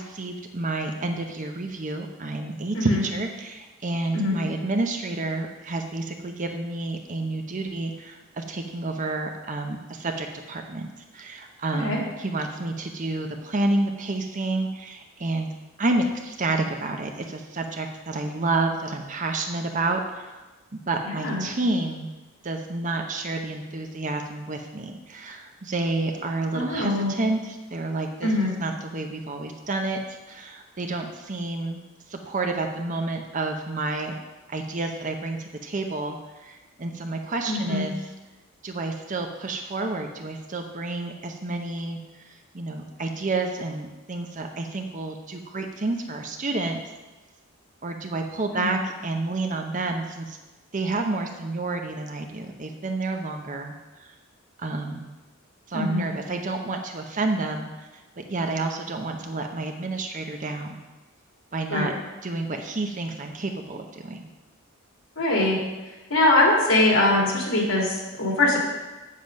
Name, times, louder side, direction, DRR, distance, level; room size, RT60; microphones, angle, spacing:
voice 1, 0.0-10.9 11.1-15.5 15.8-20.4 20.9-22.1 22.4-28.3 28.6-31.8 32.1-34.1 34.5-37.9 38.6-46.8 47.8-50.4 50.7-53.7 54.0-54.1 54.6-55.1 55.7-57.9 58.2-60.8 61.5-61.9 62.2-64.2, right 2 dB, 35° right, 4 dB, 0.7 m, -29 dB
voice 2, 21.0-21.4 26.5-27.1 28.2-28.5 37.5-37.8 48.5-48.7 55.7-56.0 61.7-61.9 65.2-65.6 66.1-68.6, left 2 dB, 75° left, -2 dB, 2.7 m, -22 dB
7.7 x 7.5 x 5.3 m, 1.2 s
head